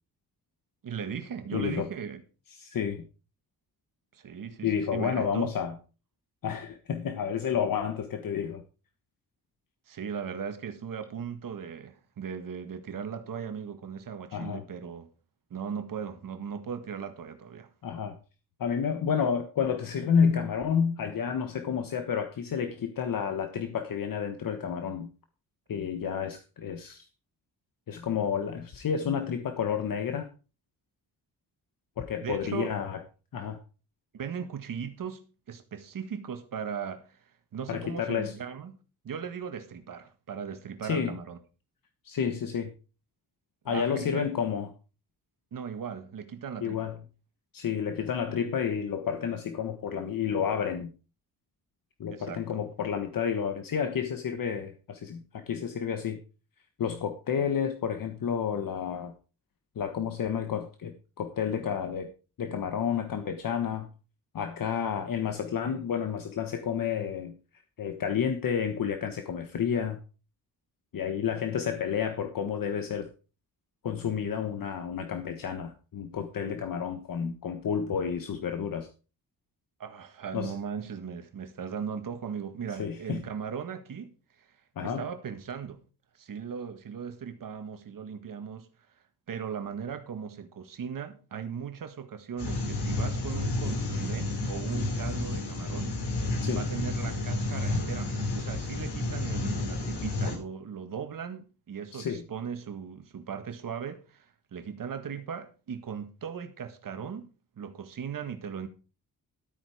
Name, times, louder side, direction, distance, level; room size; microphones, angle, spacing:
voice 1, 0.8-2.2 4.1-5.5 9.9-15.1 15.5-17.7 32.2-32.7 34.1-35.2 35.5-37.2 37.5-38.8 39.0-41.4 43.6-44.3 45.5-46.8 52.1-52.6 79.8-84.1 84.4-84.5 84.8-85.8 86.1-88.7 89.3-96.0 96.5-107.3 107.6-108.7, right 7 dB, 55° right, 1.8 m, -38 dB
voice 2, 1.5-1.9 2.6-3.0 4.6-5.7 6.4-8.6 14.3-14.6 17.8-18.2 18.6-25.1 25.7-27.1 27.9-30.3 32.0-33.0 33.3-33.6 37.7-38.3 40.8-41.1 42.0-42.7 43.6-44.7 46.6-47.0 47.5-50.9 52.0-56.2 56.8-59.1 59.7-62.1 62.4-63.9 64.3-67.3 67.8-70.0 70.9-73.1 73.8-78.9 80.3-80.5 82.8-83.2 84.8-85.0 96.4-96.6 101.9-102.2, left 7 dB, 55° left, 1.3 m, -30 dB
sound 1, 92.4-100.4, left 2 dB, 85° left, 4.2 m, -31 dB
12.5 x 8.9 x 4.9 m
wide cardioid pair, 175°, 39 cm